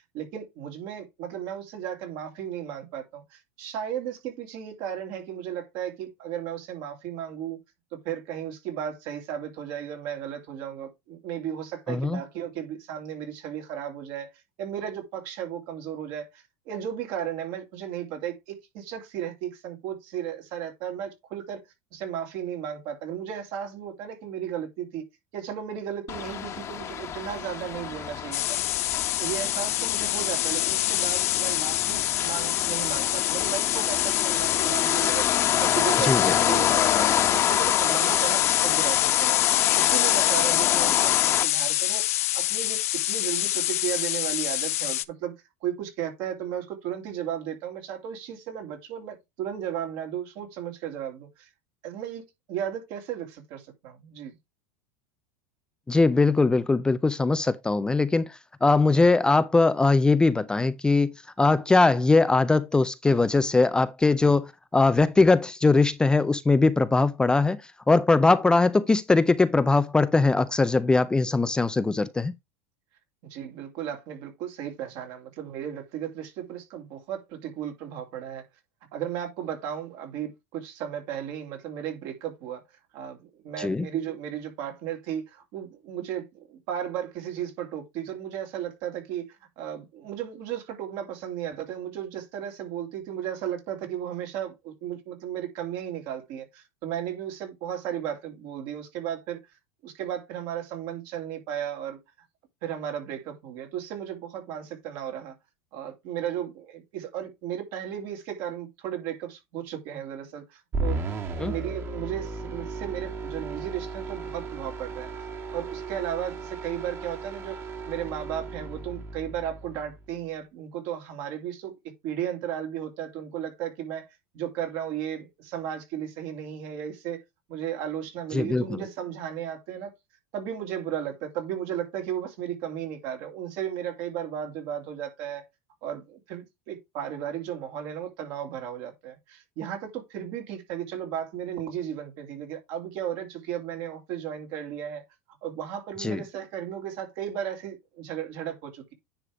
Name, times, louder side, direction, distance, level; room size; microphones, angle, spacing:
voice 1, 0.0-7.6 7.9-14.3 14.6-21.6 21.9-25.1 25.3-28.8 29.2-35.3 35.6-42.8 43.1-45.3 45.6-51.5 51.8-54.3 73.2-78.4 78.9-82.6 82.9-89.3 89.6-99.4 99.8-102.0 102.6-105.4 105.7-115.1 115.5-124.1 124.3-127.2 127.5-129.9 130.3-135.5 135.8-145.0 145.4-148.9, right 10 dB, 60° right, 3.0 m, -35 dB
voice 2, 11.9-12.2 36.0-36.3 55.9-58.3 58.6-61.1 61.4-64.5 64.7-67.6 67.9-72.3 83.6-83.9 111.4-111.5 128.3-128.8 146.0-146.2, left 3 dB, 10° left, 0.5 m, -21 dB
sound 1, 26.1-41.5, left 9 dB, 40° left, 1.3 m, -28 dB
sound 2, 28.3-45.0, left 15 dB, 85° left, 0.5 m, -25 dB
sound 3, 110.7-120.1, right 3 dB, 30° right, 1.8 m, -35 dB
9.8 x 3.5 x 4.9 m
supercardioid pair, 115°, 8 cm